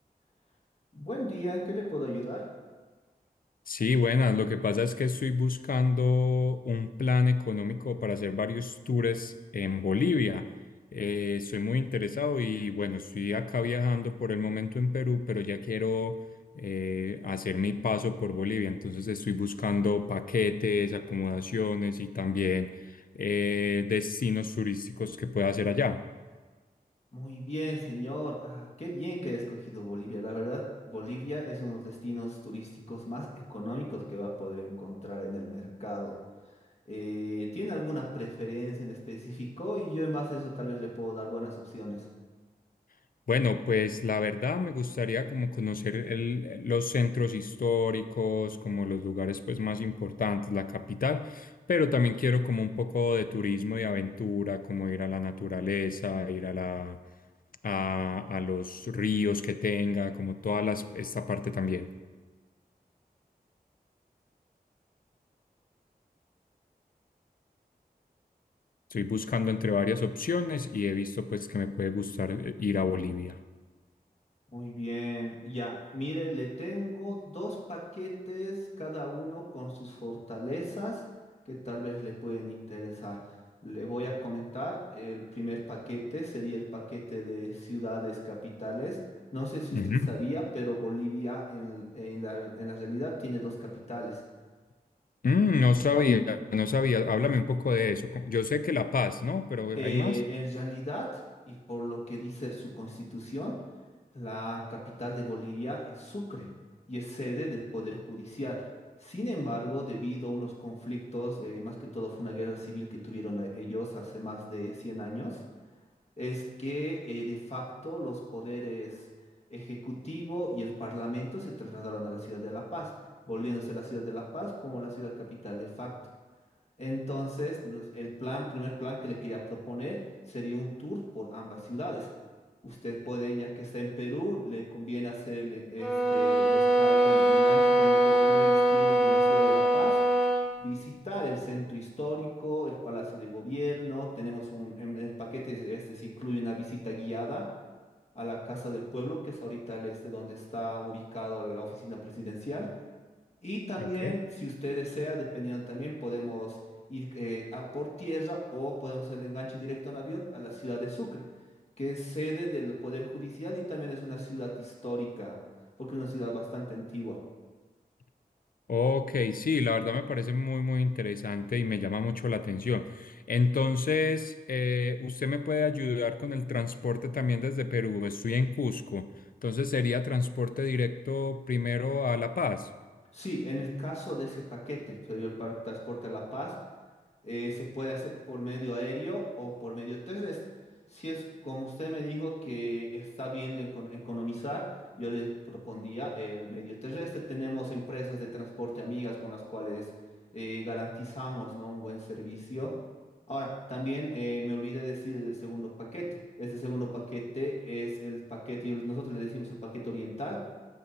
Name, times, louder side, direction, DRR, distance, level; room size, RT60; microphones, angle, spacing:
voice 1, 0.9-2.5 27.1-36.2 36.5-36.6 36.9-42.1 74.5-81.0 81.5-83.4 83.6-89.0 89.3-94.2 99.7-103.6 104.1-106.5 106.9-108.7 109.0-115.4 116.2-119.1 119.5-123.0 123.3-126.0 126.8-132.1 132.6-140.0 140.6-147.5 148.1-152.7 153.4-156.6 156.9-161.2 161.8-165.4 165.8-167.2 183.1-186.6 187.2-190.5 190.9-194.7 195.0-199.9 200.3-202.8 203.3-206.1 206.4-210.4, equal, 45° left, -3 dB, 1.8 m, -36 dB
voice 2, 3.7-10.5 10.9-16.2 16.5-26.0 43.3-57.0 57.6-61.9 68.9-73.4 89.7-90.2 95.2-100.2 153.8-154.1 168.7-179.1 179.4-182.7, left 4 dB, 60° left, 11 dB, 0.4 m, -29 dB
sound 1, 135.8-140.5, right 1 dB, 5° right, 1.3 m, -22 dB
12.5 x 6.4 x 2.8 m, 1.4 s
wide cardioid pair, 65°, 16 cm